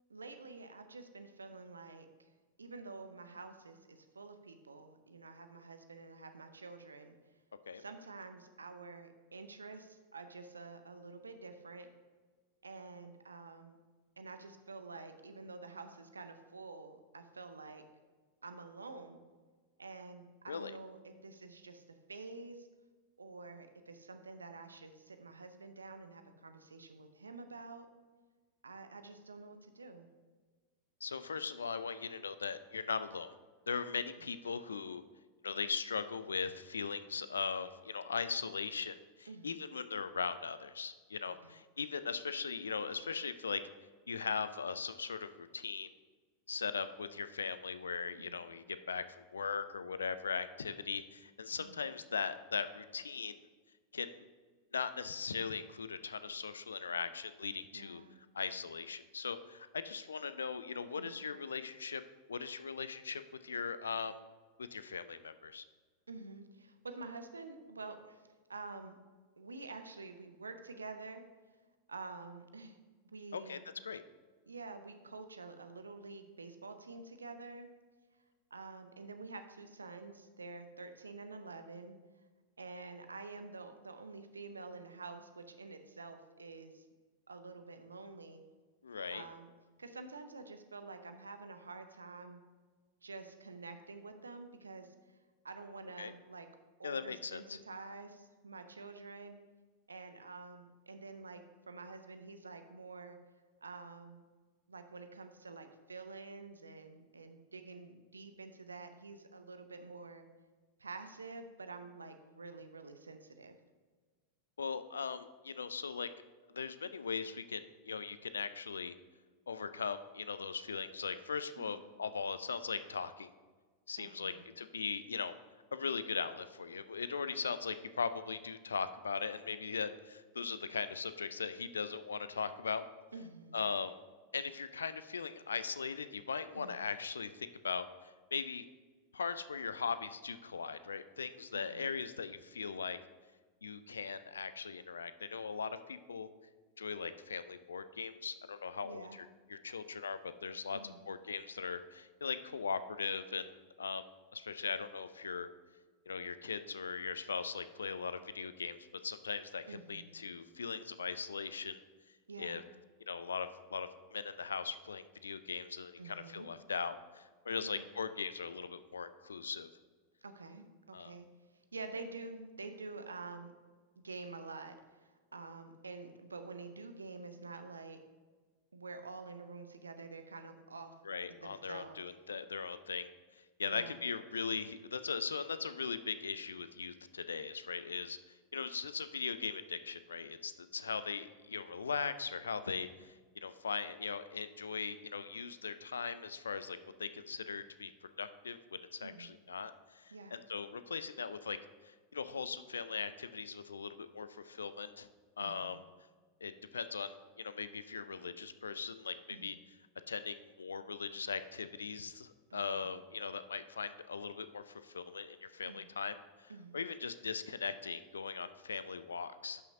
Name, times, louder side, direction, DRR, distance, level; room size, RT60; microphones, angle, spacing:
voice 1, 0.1-2.3 2.6-7.2 7.7-11.9 12.6-13.8 14.2-17.8 18.4-19.2 19.8-22.7 23.2-27.9 28.6-30.1 39.3-39.6 41.4-41.5 48.2-48.4 51.6-51.8 57.7-58.2 60.9-61.1 66.1-69.0 69.4-71.2 71.9-72.8 73.0-73.6 74.5-77.7 78.5-82.0 82.6-86.9 87.3-88.4 89.1-89.5 89.8-92.4 93.0-94.9 95.4-96.5 96.8-99.4 99.9-103.2 103.6-104.2 104.7-110.3 110.8-113.6 121.6-121.8 124.0-124.4 133.1-133.6 136.5-136.8 141.5-141.8 148.8-149.2 150.7-151.0 159.7-160.1 162.3-162.6 166.0-166.5 167.6-167.8 170.2-171.3 171.5-173.5 174.0-178.0 178.7-180.9 181.3-182.0 183.6-184.0 199.0-199.3 200.1-200.4 205.4-205.9 209.3-209.5 212.5-212.9 215.7-215.9 216.5-216.8, right 3 dB, 75° right, 8 dB, 0.6 m, -48 dB
voice 2, 31.0-33.3 33.7-35.0 35.4-43.6 44.1-45.9 46.5-53.3 53.9-54.2 54.7-58.0 58.3-62.0 62.3-64.2 64.6-65.6 73.3-74.0 88.8-89.3 96.0-96.1 96.8-97.6 114.6-116.1 116.5-118.9 119.5-123.3 123.9-125.3 125.7-132.8 133.5-134.0 134.3-138.7 139.1-143.0 143.6-146.3 146.8-150.8 151.1-154.0 154.3-155.5 156.1-161.8 162.4-162.6 163.1-169.7 170.9-171.2 181.0-183.1 183.6-201.6 201.8-205.1 205.4-205.8 206.4-209.6 210.1-219.6, left 5 dB, 70° left, 13 dB, 0.3 m, -39 dB
11.0 x 5.9 x 2.7 m, 1.4 s
figure-of-eight pair, 90°, 0 cm